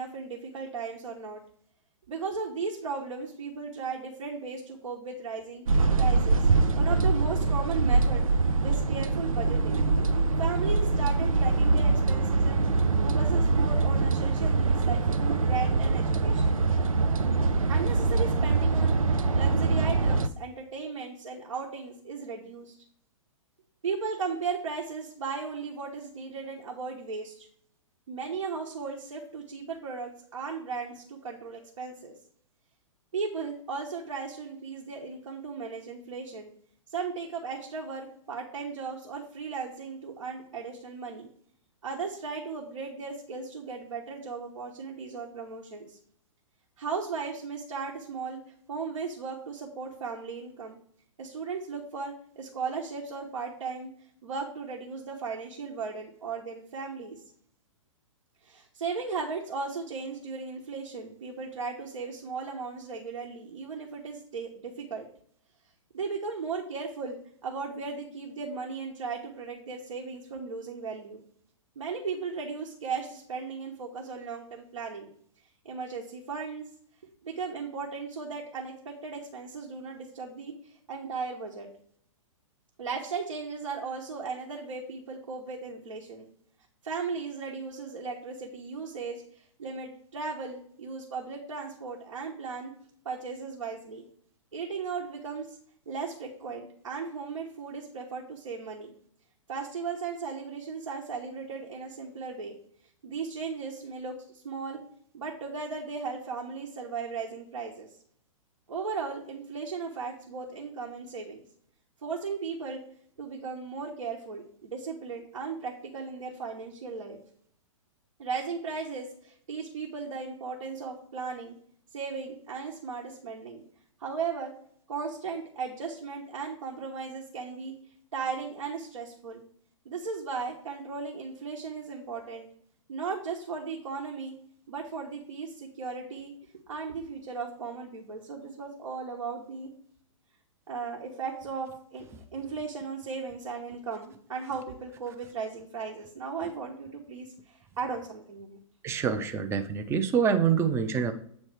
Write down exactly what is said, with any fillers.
in difficult times or not. Because of these problems, people try different ways to cope with rising prices. One of the most common methods is careful budgeting. Families started tracking their expenses and focuses more on essential needs like food, rent, and education. Unnecessary spending on luxury items, entertainments, and outings is reduced. People compare prices, buy only what is needed, and avoid waste. Many households shift to cheaper products and brands to control expenses. People also try to increase their income to manage inflation. Some take up extra work, part-time jobs, or freelancing to earn additional money. Others try to upgrade their skills to get better job opportunities or promotions. Housewives may start small home-based work to support family income. Students look for scholarships or part-time work to reduce the financial burden on their families. Saving habits also change during inflation. People try to save small amounts regularly, even if it is difficult. They become more careful about where they keep their money and try to protect their savings from losing value. Many people reduce cash spending and focus on long-term planning. Emergency funds become important so that unexpected expenses do not disturb the entire budget. Lifestyle changes are also another way people cope with inflation. Families reduces electricity usage, limit travel, use public transport, and plan purchases wisely. Eating out becomes less frequent, and homemade food is preferred to save money. Festivals and celebrations are celebrated in a simpler way. These changes may look small, but together they help families survive rising prices. Overall, inflation affects both income and savings, forcing people to become more careful, disciplined, and practical in their financial life. Rising prices teach people the importance of planning, saving, and smart spending. However, constant adjustment and compromises can be tiring and stressful. This is why controlling inflation is important, not just for the economy, but for the peace, security, and the future of common people. So this was all about the uh, effects of in inflation on savings and income and how people cope with rising prices. Now I want you to please add on something in it. Sure, sure, definitely. So I want to mention a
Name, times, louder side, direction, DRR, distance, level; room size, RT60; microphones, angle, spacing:
voice 1, 0.0-1.4 2.1-5.7 6.0-6.5 6.7-8.3 8.6-9.9 10.4-12.6 13.0-16.6 17.7-22.8 23.8-27.5 28.1-32.1 33.1-36.5 36.9-41.3 41.8-46.0 46.8-48.4 48.7-50.8 51.2-53.9 54.2-57.2 58.4-65.1 65.9-71.2 71.8-75.1 75.6-76.6 77.2-81.7 82.8-86.3 86.8-92.7 93.0-94.1 94.5-95.6 95.9-98.9 99.5-102.6 103.0-104.8 105.1-107.9 108.7-111.4 112.0-112.8 113.2-117.2 118.2-121.5 121.9-123.6 124.0-124.5 124.9-127.7 128.1-129.4 129.8-132.5 132.9-134.4 134.7-136.3 136.7-139.7 140.7-142.0 142.3-148.6, right 5 dB, 70° right, -1 dB, 1.1 m, -36 dB
sound 1, 5.7-20.3, right 3 dB, 90° right, 0.4 m, -24 dB
voice 2, 148.8-151.1, right 7 dB, 15° right, 9 dB, 0.5 m, -26 dB
8.1 x 3.2 x 4.6 m, 0.62 s
figure-of-eight pair, 115°, 17 cm